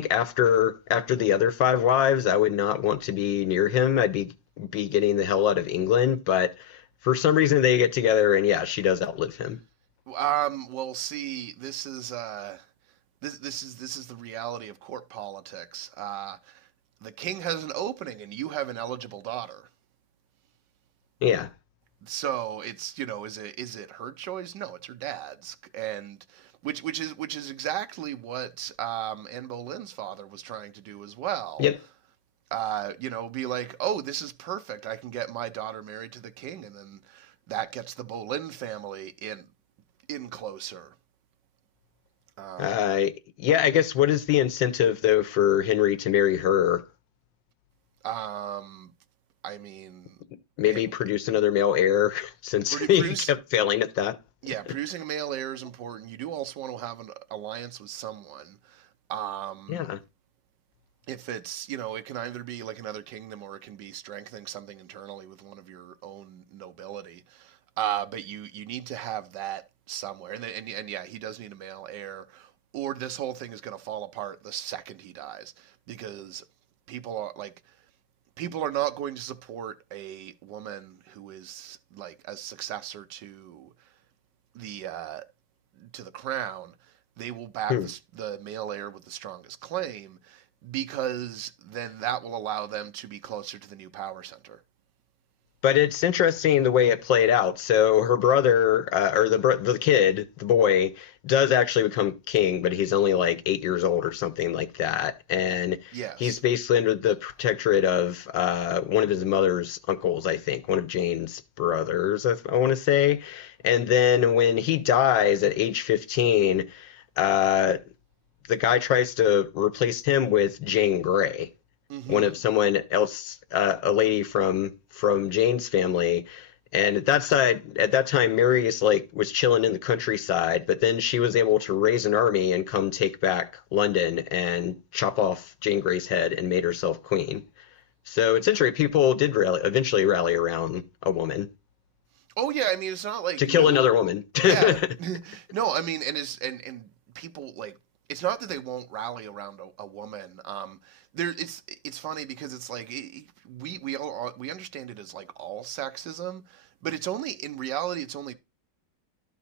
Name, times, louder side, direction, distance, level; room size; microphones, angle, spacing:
voice 1, 0.0-6.8 7.0-9.6 21.2-21.5 31.6-31.7 42.6-43.1 43.4-46.8 50.6-54.2 59.7-60.0 87.7-87.9 95.6-117.8 118.5-121.5 122.1-137.4 138.1-141.5 143.4-144.8, left 10 dB, 85° left, 1.5 m, -23 dB
voice 2, 10.1-12.7 13.2-16.7 17.0-19.7 22.0-31.7 32.5-39.5 40.1-40.9 42.4-42.9 48.0-48.9 49.4-50.2 50.7-50.9 52.7-53.3 54.4-59.9 61.1-76.4 76.9-77.8 78.4-83.7 84.5-85.3 85.8-94.6 105.9-106.4 121.9-122.4 142.4-143.8 144.4-147.8 148.1-158.3, right 11 dB, 75° right, 1.3 m, -34 dB
12.0 x 4.1 x 4.2 m
omnidirectional pair, 2.0 m